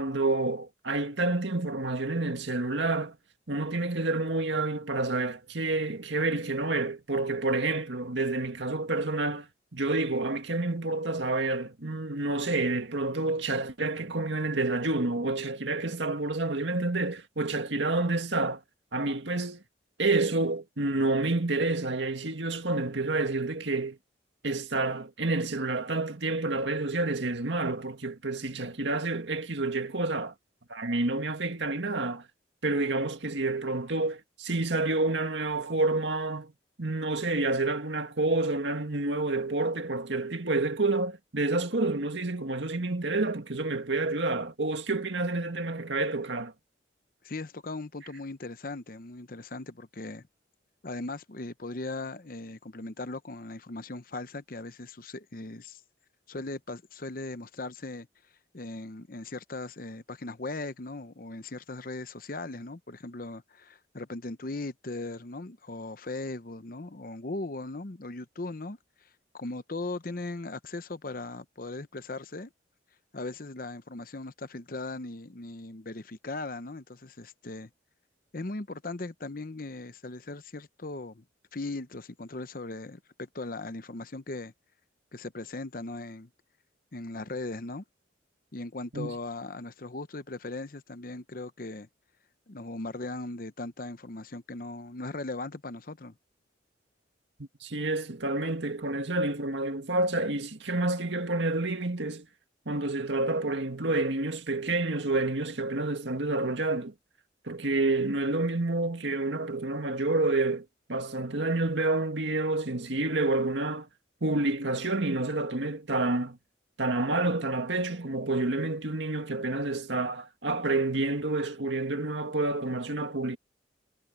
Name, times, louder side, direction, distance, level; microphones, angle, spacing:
voice 1, 0.0-3.2 3.5-9.5 9.7-18.6 18.9-19.6 20.0-24.0 24.4-30.3 30.7-32.2 32.6-36.5 36.8-46.5 88.9-89.1 97.6-102.3 102.7-106.9 107.5-113.9 114.2-116.4 116.8-123.4, right 2 dB, 75° right, 2.0 m, -29 dB
voice 2, 47.2-50.2 50.8-55.8 56.3-58.1 58.5-68.8 69.3-72.5 73.1-77.7 78.3-81.2 81.5-84.5 85.1-86.3 86.9-87.8 88.5-91.9 92.5-96.1, left 2 dB, 50° left, 0.8 m, -38 dB
head